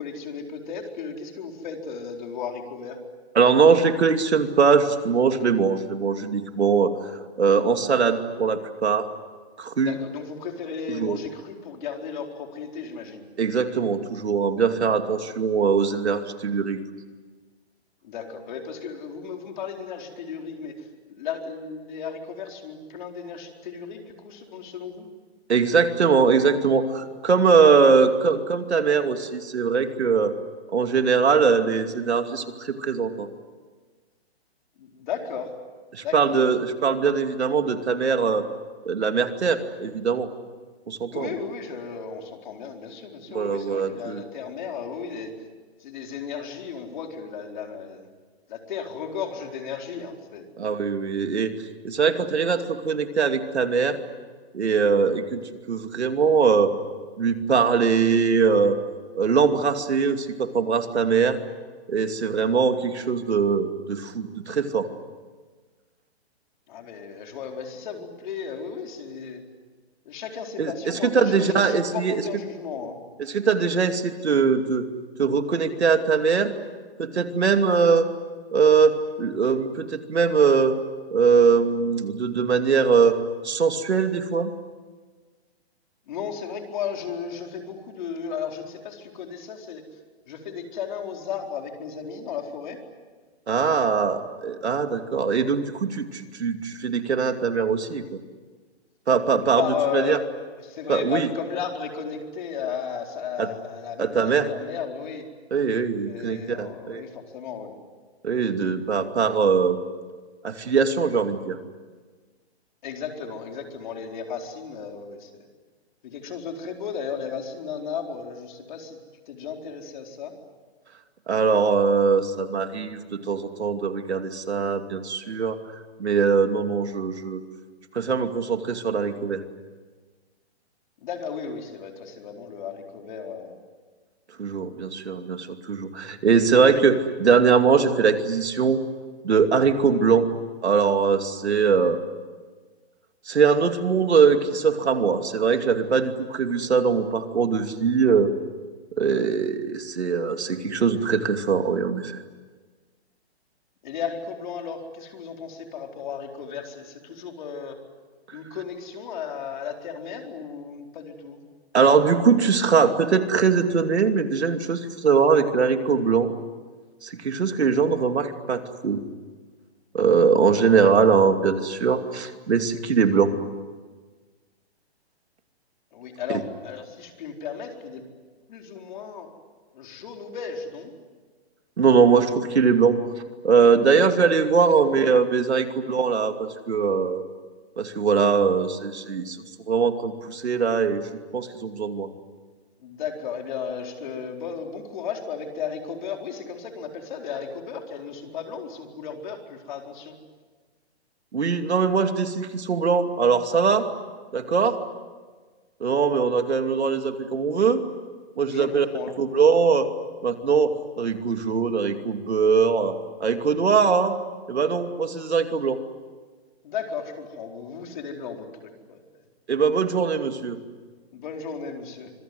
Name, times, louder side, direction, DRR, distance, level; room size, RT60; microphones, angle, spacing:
voice 1, 0.0-3.0 9.8-13.2 18.0-25.1 34.8-35.5 36.0-36.4 41.1-45.3 45.8-48.1 48.5-50.5 66.7-69.4 70.1-73.0 86.1-89.8 90.3-92.8 99.6-100.3 100.6-105.3 106.1-107.7 112.8-115.5 116.0-119.0 119.3-120.3 131.0-133.6 153.8-157.8 158.3-161.4 175.9-178.0 178.5-179.3 179.7-180.9 192.8-200.2 208.5-209.2 216.6-219.0 221.1-222.1, left 6 dB, 45° left, 3 dB, 4.3 m, -34 dB
voice 2, 3.4-6.9 7.4-9.1 9.6-10.0 10.9-11.2 13.4-16.8 25.5-30.3 30.7-33.3 35.9-38.4 38.9-40.3 40.9-41.3 43.3-44.2 50.6-51.5 51.8-54.0 54.5-56.7 57.2-58.8 59.1-61.4 61.9-64.9 70.6-72.2 73.2-74.9 75.2-76.5 77.0-78.1 78.5-80.8 81.1-83.2 83.4-84.5 93.5-98.2 99.1-99.6 99.9-100.2 100.9-101.3 103.4-103.5 104.0-104.5 105.5-107.0 108.2-109.8 110.4-111.6 121.3-123.0 123.3-125.6 126.0-127.4 127.9-129.4 134.4-138.8 139.2-140.3 140.6-142.0 143.3-148.3 149.0-152.2 161.7-166.3 167.0-169.0 169.9-173.3 176.3-176.4 181.8-183.0 183.4-187.2 187.8-189.4 189.7-191.0 191.3-192.1 201.3-203.9 204.3-204.8 205.8-207.8 208.4-208.9 209.2-209.9 210.2-212.9 213.2-214.2 214.5-215.8 219.5-220.6, right 5 dB, 90° right, 7 dB, 2.7 m, -21 dB
25.5 x 22.5 x 9.6 m, 1.4 s
hypercardioid pair, 155°, 32 cm